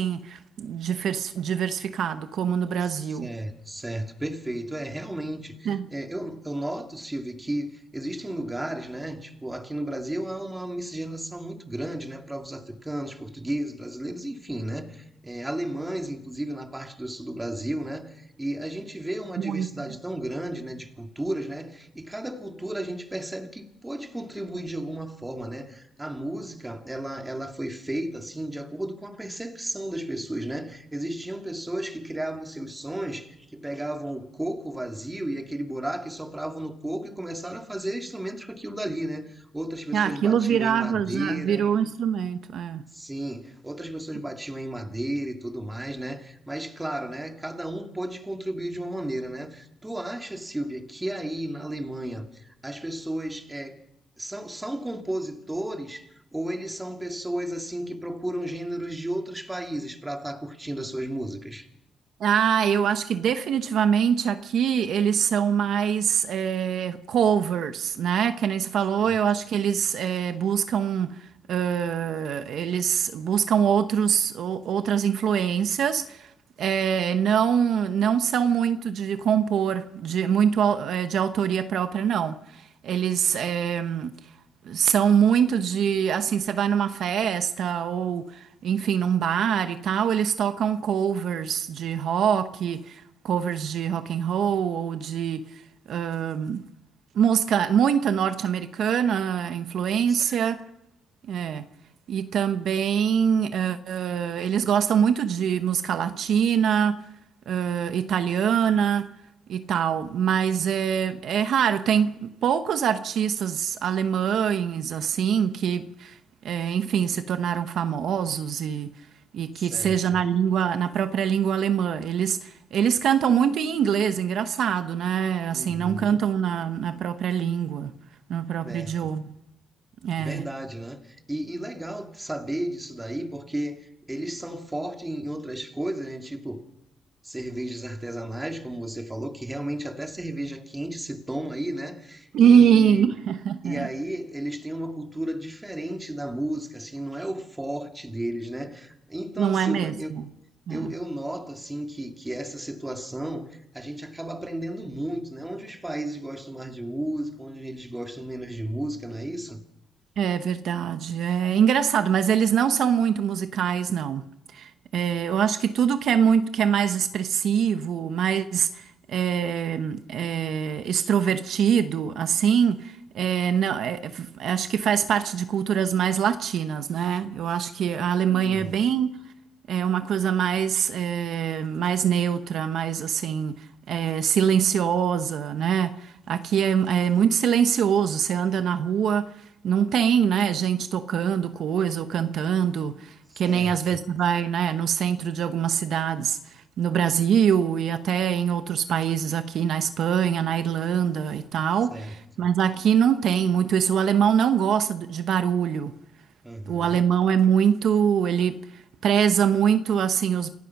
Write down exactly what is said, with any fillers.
divers- diversificado como no Brasil. Certo, certo, perfeito. É, realmente, É. é, eu, eu noto, Silvia, que existem lugares, né? Tipo, aqui no Brasil há uma miscigenação muito grande, né? Povos africanos, portugueses, brasileiros, enfim, né? É, alemães, inclusive, na parte do sul do Brasil, né? E a gente vê uma Muito. diversidade tão grande, né? De culturas, né? E cada cultura a gente percebe que pode contribuir de alguma forma, né? A música, ela, ela foi feita, assim, de acordo com a percepção das pessoas, né? Existiam pessoas que criavam seus sons, que pegavam o coco vazio e aquele buraco e sopravam no coco e começaram a fazer instrumentos com aquilo dali, né? Outras Ah, pessoas aquilo batiam em virava, já madeira, virou um instrumento. É. sim, outras pessoas batiam em madeira e tudo mais, né? Mas claro, né? Cada um pode contribuir de uma maneira, né? Tu acha, Silvia, que aí na Alemanha as pessoas é, são, são compositores ou eles são pessoas assim que procuram gêneros de outros países para estar curtindo as suas músicas? Ah, eu acho que definitivamente aqui eles são mais é, covers, né? Que nem você falou, eu acho que eles é, buscam eh, eles buscam outros, o- outras influências. É, não não são muito de compor, de muito au- é, de autoria própria, não. Eles é, são muito de, assim, você vai numa festa ou, enfim, num bar e tal, eles tocam covers de rock, covers de rock and roll ou de música muita norte-americana, influência, é. E também eh, eh, eles gostam muito de música latina, eh, italiana e tal, mas é, é raro. Tem poucos artistas alemães assim que, eh, enfim, se tornaram famosos e, e que seja Certo. na língua, na própria língua alemã. Eles eles cantam muito em inglês, engraçado, né? Assim, não Uhum. cantam na, na própria língua, no próprio Certo. idioma. É. Verdade, né? E, e legal saber disso daí, porque eles são fortes em outras coisas, né? Tipo, cervejas artesanais, como você falou, que realmente até cerveja quente se toma aí, né? E, Sim. e aí eles têm uma cultura diferente da música, assim, não é o forte deles, né? Então, Não é Silvia, eu, mesmo? eu, É. eu noto, assim, que, que essa situação a gente acaba aprendendo muito, né? Onde os países gostam mais de música, onde eles gostam menos de música, não é isso? É verdade. É engraçado, mas eles não são muito musicais, não. É, eu acho que tudo que é muito, que é mais expressivo, mais é, é, extrovertido, assim, é, não- é, é, acho que faz parte de culturas mais latinas, né? Eu acho que a Alemanha é Hum, bem, é uma coisa mais, é, mais neutra, mais assim, é, silenciosa, né? Aqui é, é muito silencioso. Você anda na rua, não tem, né, gente tocando coisa ou cantando, que nem às vezes certo. você vai, né, no centro de algumas cidades no Brasil e até em outros países aqui na Espanha, na Irlanda e tal. Certo. Mas aqui não tem muito isso. O alemão não gosta de barulho. O Uhum. alemão é muito, ele preza muito assim os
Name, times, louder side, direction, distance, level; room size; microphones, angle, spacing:
voice 1, 0.0-3.3 5.7-5.9 19.4-19.7 39.9-42.8 62.2-76.3 76.6-84.1 84.6-95.6 95.9-96.6 97.1-100.6 101.3-101.6 102.1-107.0 107.5-109.1 109.5-116.2 116.4-118.9 119.3-127.9 128.3-129.3 130.0-130.5 142.3-143.9 149.4-150.3 150.7-150.9 160.2-164.2 164.5-179.1 179.7-189.3 189.6-205.9 206.7-210.5, right 8 dB, 70° right, 1.0 m, -24 dB
voice 2, 2.8-41.6 42.9-53.8 54.2-61.7 69.0-69.1 100.1-100.4 119.6-120.2 125.5-126.2 128.6-129.1 130.2-136.6 137.2-143.1 143.6-150.2 150.7-159.6 178.3-178.7 193.3-193.7 201.9-202.5 206.4-207.0, right 1 dB, 10° right, 2.6 m, -33 dB
28.5 x 16.0 x 6.0 m
cardioid pair, 90°, 0 cm